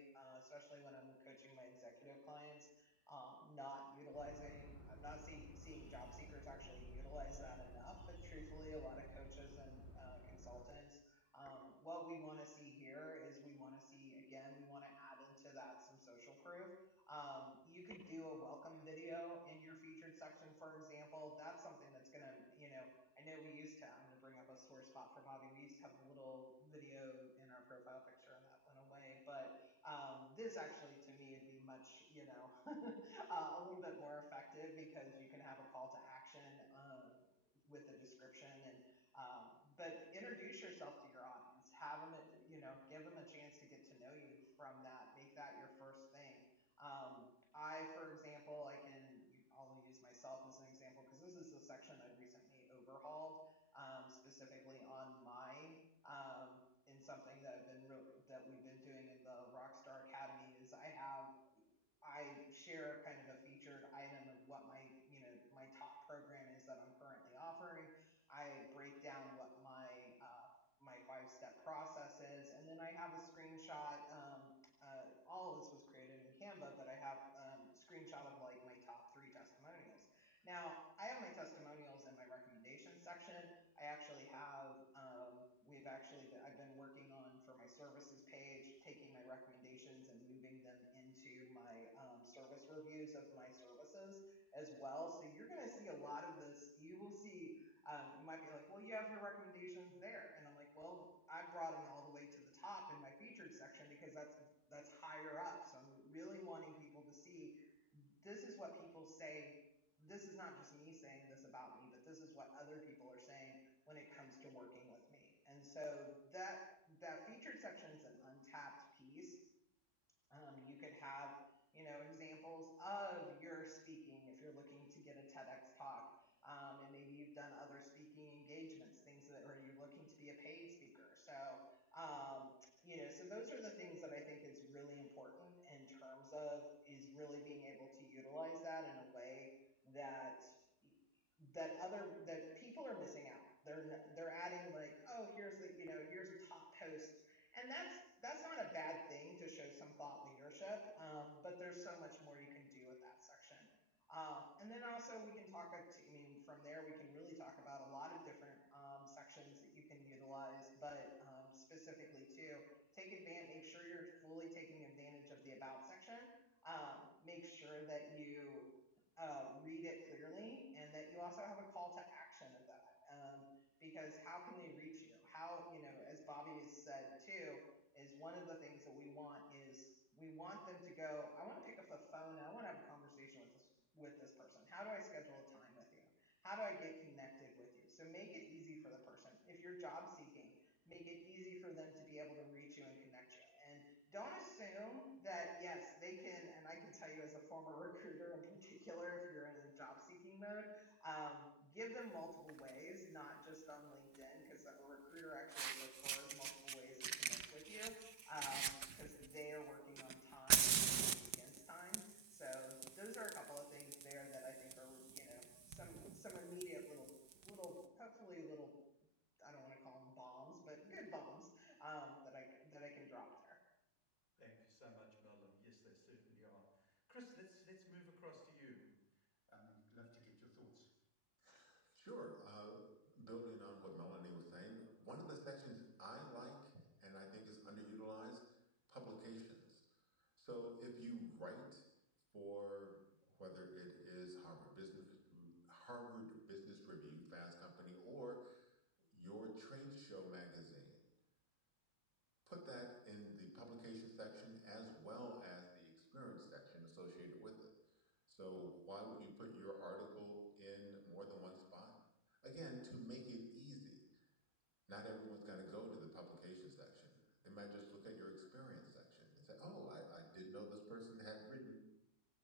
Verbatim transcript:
uh, especially when I'm coaching my executive clients, um, not utilizing I'm not see seeing job seekers actually utilize that enough, but truthfully, a lot of coaches and, uh, consultants, um, what we wanna see here is we wanna see again, we wanna add into that some social proof. Um, you could do a welcome video in your featured section, for example. That's something that's gonna, you know I know we used to I'm gonna bring up a sore spot for Bobby. We used to have a little video in our profile picture, and that went away, but, um, this actually, to me, would be much, you know, uh, a little bit more effective because you can have a call to action, um, with a description and, um but introduce yourself to your audience. Have 'em, uh, you know, give them a chance to get to know you from that. Make that your first thing. Um, I, for example, I can u I'll use myself as an example 'cause this is a section I've recently overhauled, um, specifically on mine, um, in something that I've been real that we've been doing in the Rockstar Academy is I have I share kind of a featured item of what my, you know, my top program is that I'm currently offering. I break down what my, uh, my five-step process is, and then I have a screenshot, um, uh, all of this was created in Canva, but I have, um, screenshot of, like, my top three testimonials. Now, I have my testimonials in my recommendations section. I actually have, um, we've actually been I've been working on for my services page, taking my recommendations and moving them into my, um, service reviews of my services as well. So you're gonna see a lot of this. You will see, um, you might be like, "Well, you have your recommendations there." And I'm like, "Well, I brought 'em all the way to the top in my featured section because that's that's higher up." So I'm really wanting people to see this is what people say. This is not just me saying this about me, but this is what other people are saying when it comes to working with me. And so that that featured section's an untapped piece. Um, you could have, you know, examples of your speaking if you're looking to get a TEDx talk, um, and maybe you've done other speaking engagements, things that or you're looking to be a paid speaker. So, um, you know, so those are the things that I think is really important in terms of is really being able to utilize that in a way that y that other that people are missing out. They're n they're adding like, "Oh, here's the you know, here's a top post." And that's that's not a bad thing to show some thought leadership, um, but there's so much more you can do with that section. Um, and then also we can talk, uh, t I mean, from there, we can really talk about a lot of different, um, sections that you can utilize, but, um, specifically too, take advan make sure you're fully taking advantage of the about section. Um, make sure that you, uh, read it clearly and that you also have a call to action of that. Um, because how can they reach you? How you know, as Bobby has said too, is one of the things that we want is we want them to go, "I wanna pick up the phone, and I wanna have a conversation with this with this person. How do I schedule a time with you? How do I get connected with you?" So make it easy for the person. If you're job seeking, make it easy for them to be able to reach you and connect you. And don't assume that, yes, they can and I can tell you as a former recruiter in particular, if you're in job seeking mode, um, give them multiple ways, not just on LinkedIn, 'cause a recruiter actually prefers multiple ways to connect with you, um, 'cause they are working on time against time. So those are a couple of things there that I think are, you know, some some immediate little little hopefully little I don't wanna call 'em bombs, but good bombs, um, that I c that I can drop there. Thank you so much, Mel, and yes, they certainly are. Chris, let's let's move across to you. Um, love to get your thoughts. Sure. Uh, building on what Melanie was saying, one of the sections I like and I think is underutilized, publications. So if you write for whether it is Harvard Business Harvard Business Review, Fast Company, or your trade show magazine, put that in the publication section as well as the experience section associated with it. So why would you put your article in more than one spot? Again, to make it easy. Not everyone's going to go to the publication section. They might just look at your experience section and say, "Oh, I, I didn't know this person had written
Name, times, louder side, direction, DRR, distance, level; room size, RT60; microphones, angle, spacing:
voice 1, 0.0-16.7 17.1-22.9 23.2-37.2 37.7-46.4 46.8-47.3 47.5-55.8 56.0-56.6 56.9-61.6 62.0-70.5 70.8-74.5 74.8-83.5 83.8-104.3 104.7-109.5 110.0-113.6 113.9-116.6 116.9-119.4 120.3-121.3 121.7-139.5 139.8-140.6 140.8-140.9 141.4-153.7 154.1-166.3 166.6-168.6 169.2-177.6 177.9-217.1 217.4-218.8 219.4-223.6, equal, ahead, 1 dB, 7.2 m, -54 dB
Bird, 4.1-10.6, equal, 80° left, 8.0 m, -56 dB
Fire, 202.5-202.7 204.1-204.2 205.2-205.3 205.5-206.7 207.0-209.4 210.0-217.6, right 8 dB, 65° right, 1.8 m, -42 dB
voice 2, 224.4-228.9 229.5-230.9, left 1 dB, 45° left, 2 dB, 5.0 m, -62 dB
voice 3, 231.4-236.7 237.0-238.6 238.9-239.8 240.4-241.8 242.3-243.0 243.3-248.7 249.0-251.0 252.5-257.7 258.3-261.9 262.4-264.2 264.9-267.2 267.4-271.7, right 1 dB, 40° right, 2 dB, 5.2 m, -53 dB
25.5 x 19.5 x 6.1 m, 0.77 s
omnidirectional pair, 2.0 m